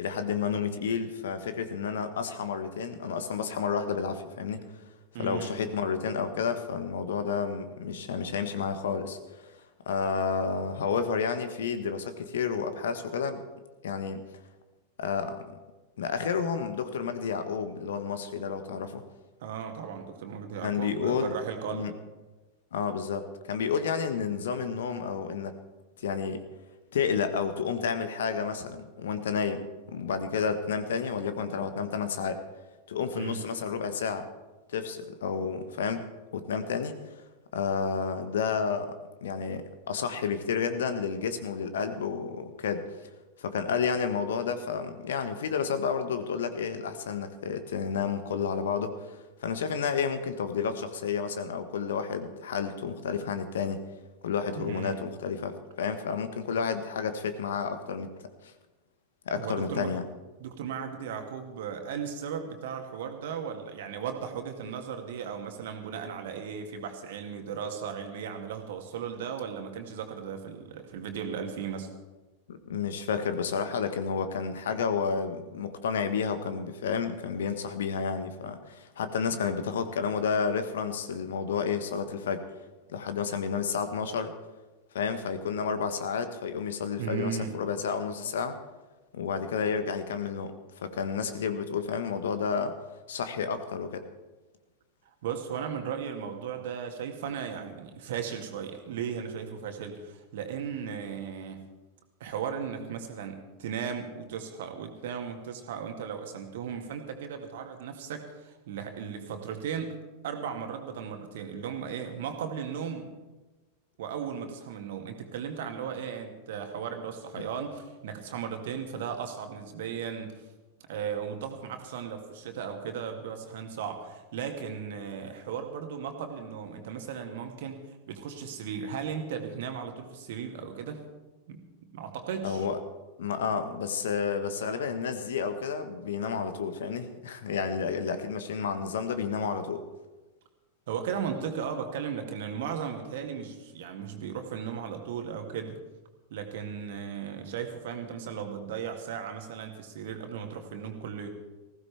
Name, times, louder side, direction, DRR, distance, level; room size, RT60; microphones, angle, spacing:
voice 1, 0.0-4.6 5.2-9.5 9.9-13.4 13.8-14.2 15.0-15.4 16.0-19.0 20.6-21.3 21.7-21.9 22.7-25.5 26.0-26.4 26.9-32.4 32.9-34.3 34.7-36.0 36.3-36.9 37.5-38.9 39.2-42.8 43.4-49.1 49.4-53.8 54.2-58.1 58.4-58.5 59.2-60.0 72.5-82.4 82.9-84.3 84.9-88.6 89.1-92.7 93.1-94.0 117.4-117.5 132.4-132.8 133.2-139.8, left 6 dB, 60° left, 10 dB, 1.3 m, -31 dB
voice 2, 5.1-5.6 19.4-21.9 33.1-33.4 54.5-55.0 59.3-59.9 60.4-71.9 87.0-87.6 95.2-101.6 102.2-110.0 110.2-113.1 114.0-120.4 120.9-131.0 131.5-132.7 140.9-145.8 146.3-151.3, right 7 dB, 55° right, 4 dB, 2.1 m, -36 dB
19.5 x 16.0 x 3.4 m, 1.2 s
figure-of-eight pair, 90°, 0 cm